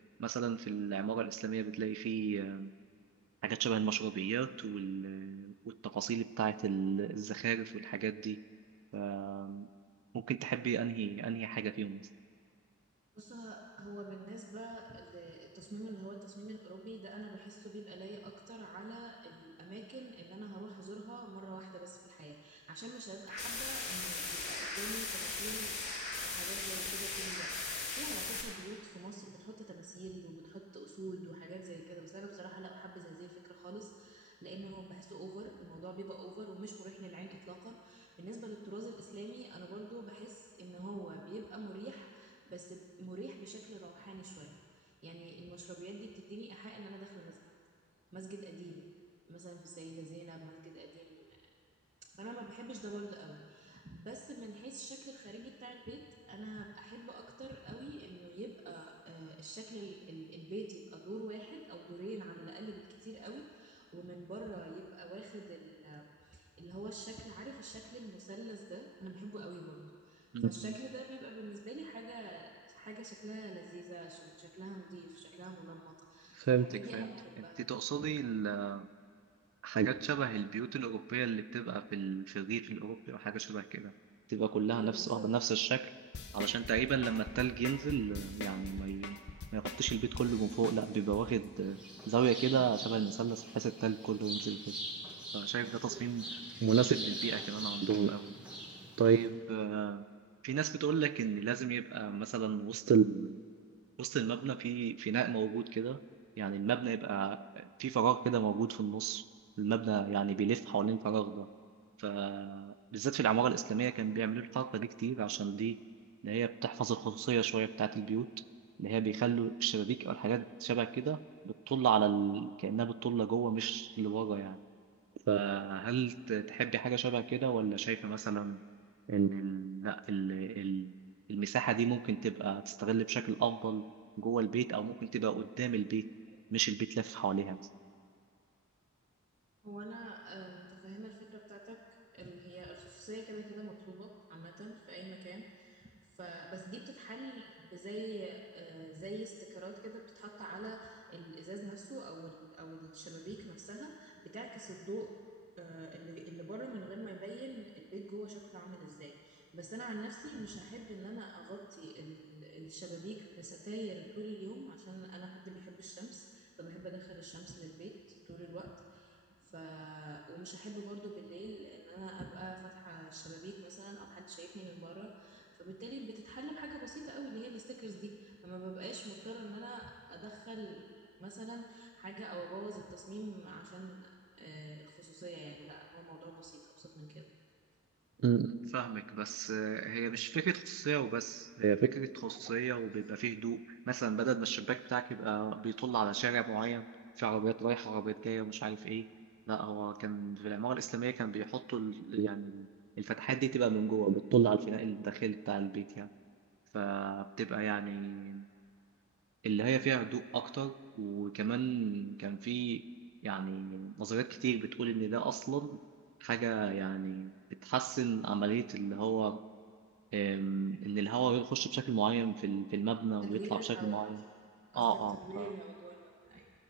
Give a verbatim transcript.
مثلا في العمارة الإسلامية بتلاقي فيه آه، حاجات شبه المشربيات وال- والتفاصيل بتاعة ال- الزخارف والحاجات دي. ف- ممكن تحبي أنهي أنهي حاجة فيهم مثلا؟ بص، هو بالنسبة للتصميم اللي هو التصميم الأوروبي ده، أنا بحسه بيبقى لايق أكتر على الأماكن اللي أنا هروح أزورها مرة واحدة بس في الحياة، عشان مش هبقى حابة إن يبقى قدامي تماثيل وحاجات زي كده طول الوقت. في على فكرة بيوت في مصر بتحط تماثيل وبتحط أسود وحاجات زي كده، بس أنا بصراحة لا بحب زي زي الفكرة خالص، لأنه بحسه أوفر، الموضوع بيبقى أوفر ومش مريح للعين إطلاقا. بالنسبة للطراز الإسلامي أنا برضو بحس إن هو بيبقى مريح، بس مريح بشكل روحاني شوية. يعني المشربيات دي بتديني إيحاء إن أنا داخلة مسجد، مسجد قديم، مثلا في السيدة زينب مسجد قديم. فأنا ما بحبش ده برضه قوي. بس من حيث الشكل الخارجي بتاع البيت، أنا أحب أكتر قوي إنه يبقى آه، الشكل ال- ال- البيت يبقى دور واحد أو دورين على الأقل بالكتير قوي، ومن بره يبقى واخد ال- اللي هو الشكل، عارف الشكل المثلث ده انا بحبه قوي برضه. فالشكل ده بيبقى بالنسبه لي حاجه حاجه شكلها لذيذه، ش- شكلها نظيف، شكلها منمق. فالحاجات فهمتك دي انا فهمتك أنت بحبها. تقصدي ال- حاجات شبه البيوت الأوروبية اللي بتبقى في ال- في الريف الأوروبي أو حاجة شبه كده، تبقى كلها ايوه نفس واخدة بالظبط. نفس الشكل، علشان تقريبا لما التلج ينزل يعني ما ي- ما يغطيش البيت كله من فوق، لا بيبقى واخد زاوية كده شبه المثلث بحيث التلج كله ينزل كده. فشايف ده تصميم مناسب للبيئة كمان عندهم قوي. طيب آه، في ناس بتقول لك إن لازم يبقى مثلا وسط ال... وسط المبنى في فناء موجود كده، يعني المبنى يبقى في فراغ كده موجود في النص، المبنى يعني بيلف حوالين الفراغ ده. فبالذات في العمارة الإسلامية كان بيعملوا الحركة دي كتير، عشان دي اللي هي بتحفظ الخصوصية شوية بتاعة البيوت، اللي هي بيخلوا الشبابيك أو الحاجات شبه كده بتطل على ال... كأنها بتطل جوه مش لبره يعني. فهل ت- تحبي حاجة شبه كده، ولا شايفة مثلا إن ال... لا ال... ال... المساحة دي ممكن تبقى تستغل بشكل أفضل جوه البيت، أو ممكن تبقى قدام البيت مش البيت لف حواليها بس؟ هو انا آه، متفهمه الفكره بتاعتك، اللي هي الخصوصيه كده كده مطلوبه عامه في اي مكان. فبس دي بتتحل بزي آه، زي استيكرات كده بتتحط على الازاز نفسه او ال- او الشبابيك نفسها، بتعكس الضوء آه، اللي اللي بره من غير ما يبين البيت جوه شكله عامل ازاي. بس انا عن نفسي مش هحب ان انا اغطي ال- الشبابيك بستاير طول اليوم، عشان انا حد بيحب الشمس، فبحب ادخل الشمس للبيت طول الوقت. ف ومش هحب برضو بالليل ان انا ابقى فاتحه الشبابيك مثلا او حد شايفني من بره. فبالتالي بتتحل بحاجه بسيطه قوي اللي هي الستيكرز دي، فما ببقاش مضطره ان انا ادخل مثلا حاجه او ابوظ التصميم عشان آه، الخصوصيه. يعني لا، هو موضوع بسيط ابسط من كده. مم. فاهمك، بس آه، هي مش فكرة خصوصية وبس، هي فكرة خصوصية وبيبقى فيه هدوء. مثلا بدل ما الشباك بتاعك يبقى بيطل على شارع معين، في عربيات رايحة عربيات جاية ومش عارف ايه، لا هو كان في العمارة الإسلامية كان بيحطوا ال- يعني الفتحات دي تبقى من جوه بتطل على الفناء الداخلي بتاع البيت يعني. فبتبقى يعني اللي هي فيها هدوء أكتر. وكمان كان في يعني نظريات كتير بتقول إن ده أصلا حاجة يعني بتحسن عملية اللي هو أم، إن الهواء يخش بشكل معين في ال- في المبنى ويطلع تدوير بشكل الهواء. معين. اه قصدك اه ف تدوير الهواء جوه المبنى، ايوه.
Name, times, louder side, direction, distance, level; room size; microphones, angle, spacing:
voice 1, 0.2-2.7 3.4-8.4 8.9-9.7 10.1-12.1 70.3-70.8 76.4-77.1 77.4-78.9 79.6-83.9 84.3-85.9 86.3-89.2 89.5-91.8 92.1-94.8 95.3-96.2 96.6-98.3 99.0-100.1 100.4-103.4 104.0-106.0 106.4-109.2 109.6-111.5 112.0-115.8 116.2-118.3 118.8-124.6 125.3-128.6 129.1-131.0 131.3-133.9 134.2-136.1 136.5-137.6 188.2-196.9 197.2-199.1 199.5-202.7 203.0-206.1 206.7-208.5 209.4-212.8 213.2-215.8 216.2-217.3 217.6-219.4 220.1-224.2 224.7-225.5, right 8 dB, 75° right, 0.3 m, -33 dB
voice 2, 13.1-47.4 48.1-48.9 49.3-51.4 52.1-77.6 77.9-78.2 84.8-85.4 95.6-96.1 139.6-141.8 142.1-155.1 155.6-187.3 192.3-192.6 223.2-224.1 224.7-226.5, right 2 dB, 35° right, 0.6 m, -47 dB
sound 1, 23.3-28.4, left 3 dB, 35° left, 2.2 m, -38 dB
sound 2, 86.1-91.2 91.6-91.7, left 4 dB, 55° left, 0.6 m, -42 dB
sound 3, 91.6-99.3, right 1 dB, 5° right, 1.1 m, -43 dB
13.0 x 6.0 x 6.8 m
head